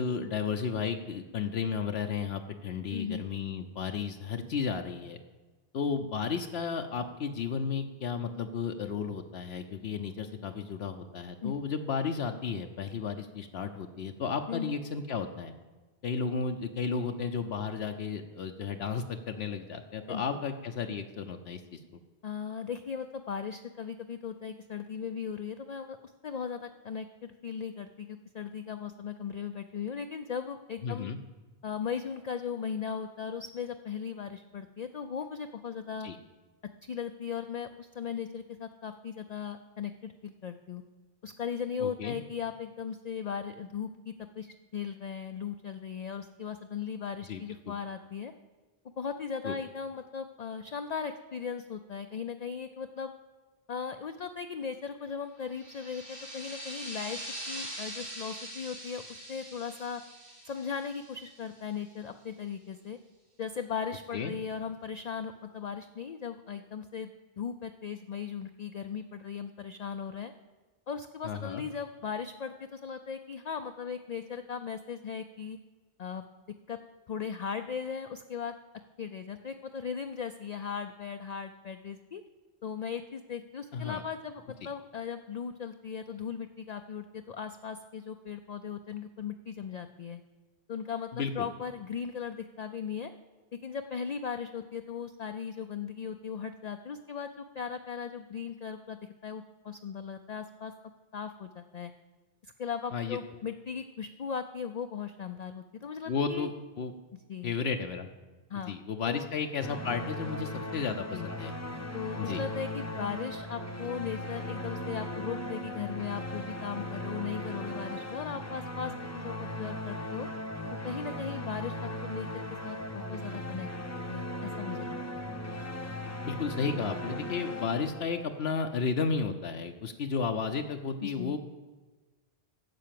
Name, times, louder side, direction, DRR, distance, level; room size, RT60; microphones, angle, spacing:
voice 1, 0.0-5.2 5.7-15.5 16.0-21.8 30.8-31.2 36.0-36.2 41.8-42.2 47.3-47.7 49.4-49.5 64.1-64.3 71.2-71.6 83.7-84.0 91.1-91.5 102.9-103.2 106.1-106.5 106.8-106.9 107.4-108.1 108.7-111.5 112.2-112.4 126.2-131.4, left 5 dB, 75° left, 5 dB, 1.0 m, -33 dB
voice 2, 2.9-3.2 11.4-11.5 14.5-14.7 20.1-20.2 22.2-26.0 26.2-31.1 31.6-36.1 36.8-40.8 41.2-48.3 49.0-53.1 53.7-57.2 57.5-60.0 60.4-63.0 63.4-67.1 67.4-70.3 70.9-75.6 76.0-76.2 76.7-76.8 77.1-78.5 79.0-82.2 82.6-90.2 90.7-93.1 93.5-100.7 101.1-101.9 102.4-106.5 107.3-107.5 108.5-108.7 109.1-109.3 111.1-111.3 111.9-120.3 120.8-125.2 131.0-131.4, left 6 dB, 50° left, 7 dB, 0.5 m, -38 dB
sound 1, 55.5-61.8, right 1 dB, 60° right, 3.7 m, -43 dB
sound 2, 109.6-128.5, left 1 dB, 15° left, 0.7 m, -38 dB
12.0 x 7.8 x 7.5 m, 1.3 s
omnidirectional pair, 1.1 m